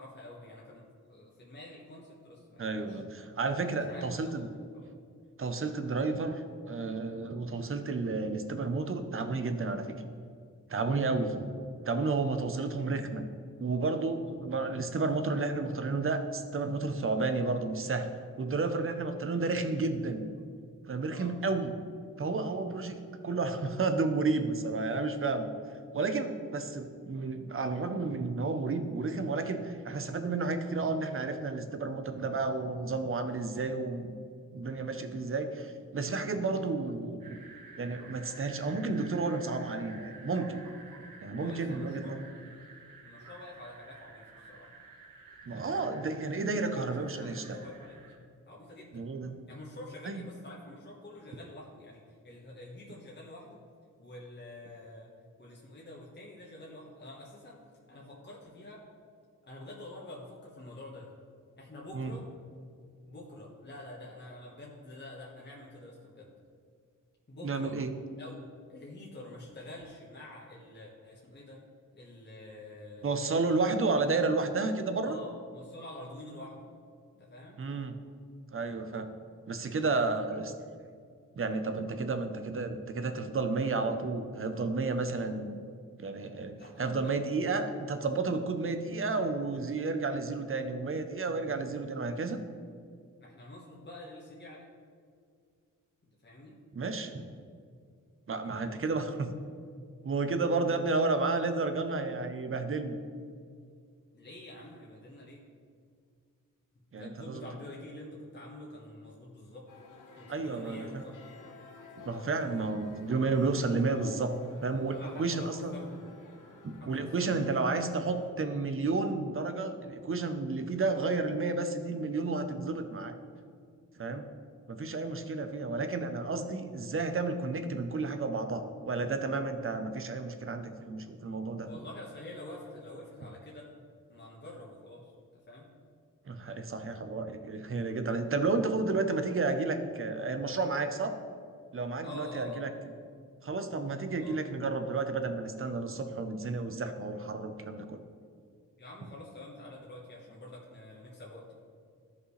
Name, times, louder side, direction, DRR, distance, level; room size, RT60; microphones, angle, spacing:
voice 1, 0.0-3.0 3.9-4.9 21.1-21.3 41.4-42.4 43.0-44.8 45.4-45.8 46.5-48.1 48.5-49.0 49.5-53.6 54.0-55.1 55.4-57.6 57.9-58.9 59.4-61.1 61.6-62.3 63.0-66.3 67.3-67.8 68.2-68.4 68.7-71.6 71.9-73.2 75.0-76.7 77.1-77.6 79.8-80.4 86.6-87.1 93.2-94.7 96.2-96.6 98.4-99.0 104.1-105.4 106.9-109.7 110.2-111.4 114.9-116.1 116.8-117.9 131.6-133.7 134.1-135.1 135.5-135.7 142.0-142.7 144.2-144.5 148.8-151.6, left 1 dB, 30° left, -4 dB, 1.4 m, -47 dB
voice 2, 2.6-4.5 5.4-9.9 10.7-11.5 11.8-13.2 13.6-18.1 18.4-20.2 20.9-21.7 22.2-25.5 25.9-34.1 34.5-37.4 37.8-40.6 41.2-42.2 45.5-47.6 48.9-49.4 50.0-50.3 61.9-62.1 67.4-67.9 73.0-75.2 77.6-77.9 78.5-79.1 79.5-80.5 81.4-85.6 86.0-92.4 96.7-97.2 98.3-99.3 100.0-103.0 106.9-107.5 110.3-110.9 112.0-114.3 114.6-115.8 116.6-123.1 124.0-124.3 124.7-131.7 136.3-141.1 141.7-142.7 143.4-148.0, right 3 dB, 40° right, 7 dB, 0.8 m, -32 dB
sound 1, 37.2-48.2, right 4 dB, 90° right, 1.2 m, -52 dB
sound 2, 109.7-118.3, left 3 dB, 70° left, 1.1 m, -52 dB
14.0 x 5.3 x 3.3 m, 2.2 s
cardioid pair, 90°, 33 cm